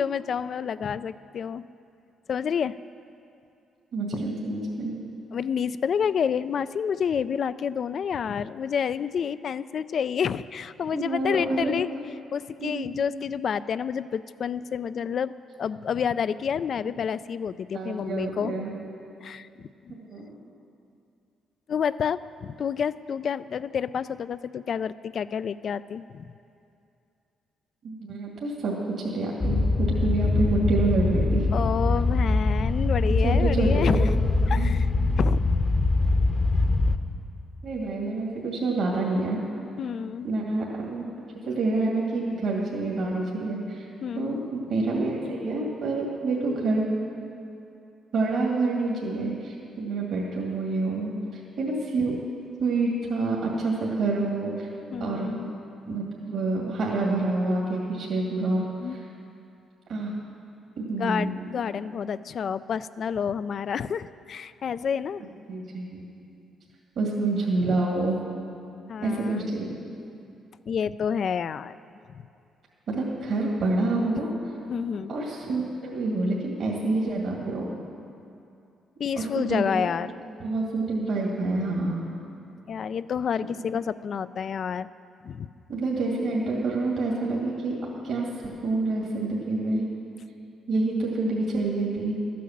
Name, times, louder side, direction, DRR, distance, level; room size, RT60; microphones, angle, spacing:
voice 1, 0.0-1.7 2.3-2.8 4.1-4.2 5.3-11.9 12.3-15.3 15.6-18.5 19.2-20.0 21.7-26.3 31.5-34.1 34.5-34.9 35.2-35.4 39.8-40.3 44.0-44.5 52.1-52.2 54.9-55.5 55.9-56.0 58.8-59.0 61.0-65.2 67.6-67.8 68.9-69.4 70.7-71.8 74.7-75.2 79.0-80.2 82.7-84.9 85.2-85.5, left 7 dB, 60° left, 15 dB, 0.3 m, -29 dB
voice 2, 3.9-5.0 10.9-11.8 12.6-12.9 17.7-18.7 19.9-20.4 27.8-31.5 33.2-34.0 34.5-34.7 37.6-39.4 40.2-41.0 41.5-43.9 44.1-46.8 48.1-52.1 52.6-54.7 55.0-55.5 55.9-58.7 58.9-59.0 59.9-60.1 60.8-61.4 65.5-66.1 67.0-68.2 69.0-69.8 72.9-74.3 75.1-77.7 79.2-79.6 80.4-82.1 85.7-87.7 88.0-89.9 90.7-92.2, right 2 dB, 70° right, -3 dB, 2.1 m, -27 dB
sound 1, 29.4-37.0, left 3 dB, 30° left, 0.8 m, -23 dB
12.5 x 8.5 x 7.3 m, 2.6 s
supercardioid pair, 70°, 0 cm